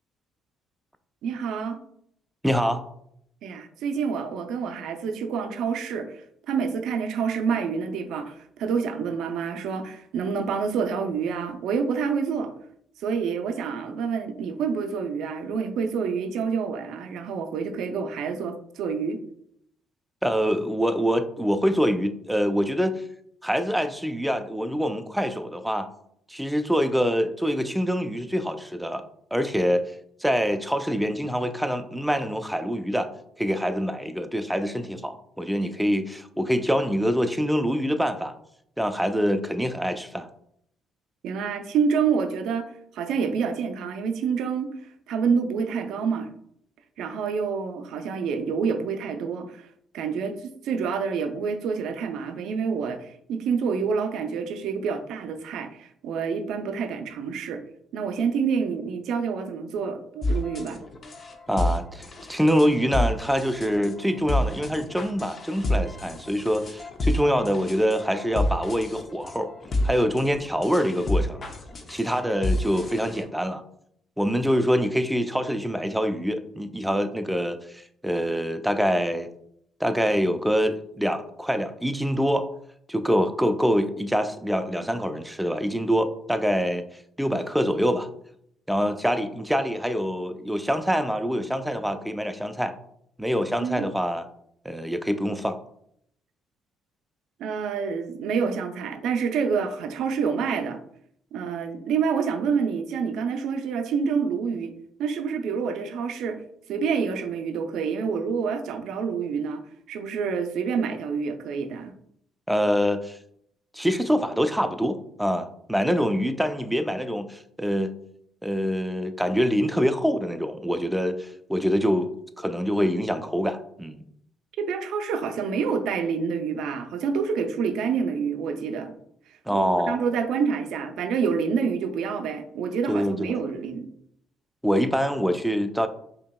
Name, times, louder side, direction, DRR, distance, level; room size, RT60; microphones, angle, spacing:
voice 1, 1.2-1.8 3.4-6.1 6.5-12.5 13.0-19.2 41.2-42.7 42.9-44.7 45.1-46.4 47.0-49.7 49.9-57.6 57.9-60.8 93.6-93.9 97.4-100.8 101.3-104.7 105.0-106.4 106.7-109.6 109.9-112.0 124.6-129.0 129.5-133.9, right 6 dB, 75° right, 7 dB, 0.4 m, -27 dB
voice 2, 2.4-2.8 20.2-23.0 23.4-25.9 26.3-29.0 29.3-29.8 30.2-33.1 33.4-38.4 38.8-40.3 61.5-69.5 69.8-71.4 71.9-73.6 74.2-79.3 79.8-82.5 82.9-86.8 87.2-88.1 88.7-92.7 93.2-94.2 94.6-95.6 112.5-113.2 113.7-117.9 118.4-122.1 122.4-124.0 129.5-130.0 132.9-133.3 134.6-135.9, equal, 5° right, 9 dB, 0.4 m, -25 dB
polyrhythm loop, 60.2-73.2, left 1 dB, 40° left, 0.7 m, -29 dB
5.0 x 2.8 x 2.2 m, 0.70 s
supercardioid pair, 70°, 0 cm